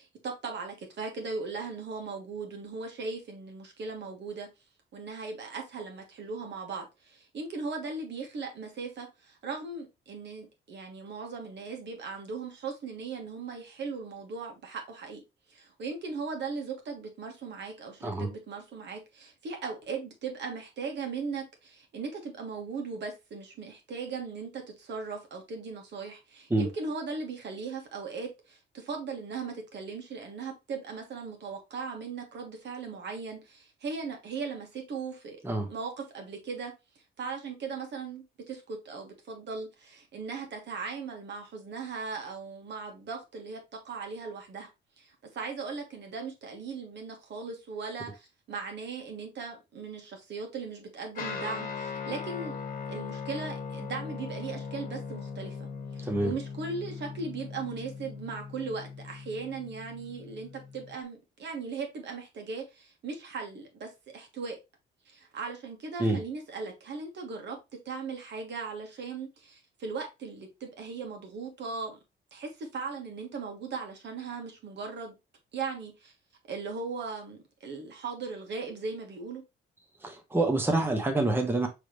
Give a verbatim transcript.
يطبطب على كتفها كده ويقول لها إن هو موجود وإن هو شايف إن المشكلة موجودة وإنها هيبقى أسهل لما تحلوها مع بعض. يمكن هو ده اللي بيخلق مسافة، رغم إن يعني معظم الناس بيبقى عندهم حسن نية إن هم يحلوا الموضوع بحقه حقيقي، ويمكن هو ده اللي زوجتك بتمارسه معاك أو شريكتك أها. بتمارسه معاك. في أوقات بتبقى محتاجة منك إن أنت تبقى موجود وبس، مش محتاجة إن أنت تتصرف أو تدي نصايح. إمم. يمكن هو ده اللي بيخليها في أوقات تفضل إنها ما تتكلمش، لأنها بتبقى مثلا متوقعة منك رد فعل معين هي ن- هي لمسته في آه. مواقف قبل كده، فعلشان كده مثلا بتسكت أو بتفضل إنها تتعامل مع حزنها أو مع الضغط اللي هي بتقع عليها لوحدها. بس عايزة أقولك إن ده مش تقليل منك خالص، ولا إمم. معناه إن أنت من الشخصيات اللي مش بتقدم الدعم، لكن المشكلة الدعم بيبقى ليه أشكال بس مختلفة، تمام. ومش كل شكل بيبقى مناسب مع كل وقت. أحيانا يعني اللي أنت بتبقى يعني اللي هي بتبقى محتاجاه مش حل بس احتواء. علشان كده إمم. خليني أسألك، هل أنت جربت تعمل حاجة علشان في الوقت اللي بتبقى هي مضغوطة تحس فعلا إن أنت موجودة علشانها، مش مجرد يعني اللي هو الحاضر الغائب زي ما بيقولوا؟ هو بصراحة الحاجة الوحيدة اللي أنا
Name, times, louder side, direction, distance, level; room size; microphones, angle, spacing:
voice 1, 0.0-4.5 4.9-15.2 15.5-35.4 35.7-36.7 37.2-44.7 45.0-52.6 52.9-64.6 65.0-67.6 67.8-72.0 72.3-75.1 75.5-76.1 76.5-79.4, right 4 dB, 60° right, 1.5 m, -38 dB
Guitar, 51.1-61.0, left 5 dB, 45° left, 1.2 m, -39 dB
voice 2, 80.0-81.7, right 2 dB, 10° right, 1.0 m, -26 dB
4.9 x 3.3 x 3.0 m
cardioid pair, 90°, 20 cm